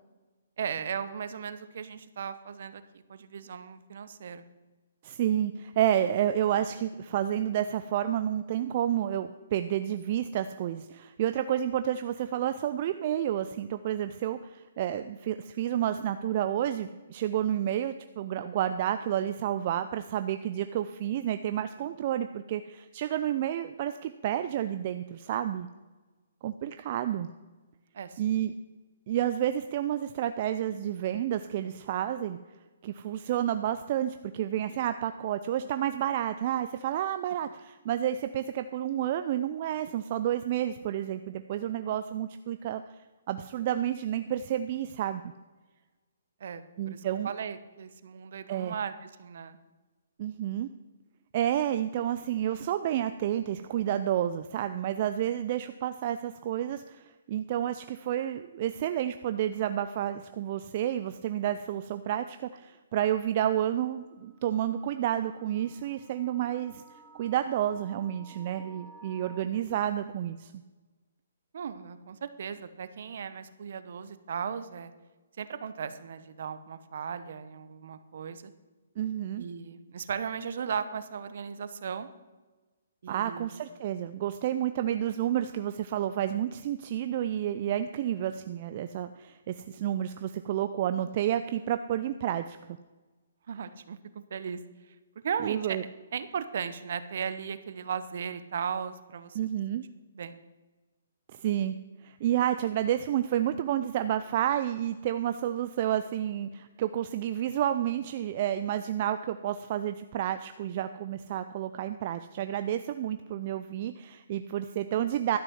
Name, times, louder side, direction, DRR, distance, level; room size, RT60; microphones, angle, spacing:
voice 1, 0.6-2.8 3.1-4.5 27.9-28.4 46.4-49.6 71.5-74.9 75.4-78.5 79.4-82.1 83.0-83.5 93.5-94.6 95.2-95.8 96.1-99.4 100.1-100.4, right 7 dB, 60° right, 12 dB, 1.0 m, -36 dB
voice 2, 5.0-25.7 26.4-27.3 28.2-28.5 29.1-32.4 32.8-42.8 43.3-45.2 46.8-47.3 48.5-48.8 50.2-50.7 51.3-66.8 67.1-70.5 79.0-79.4 83.1-92.8 95.4-95.8 99.3-99.8 101.3-101.7 102.0-115.4, right 11 dB, 45° right, 10 dB, 0.5 m, -30 dB
sound 1, 64.0-69.4, right 2 dB, 15° right, 2.8 m, -54 dB
12.5 x 6.1 x 7.6 m, 1.2 s
hypercardioid pair, 145°, 0 cm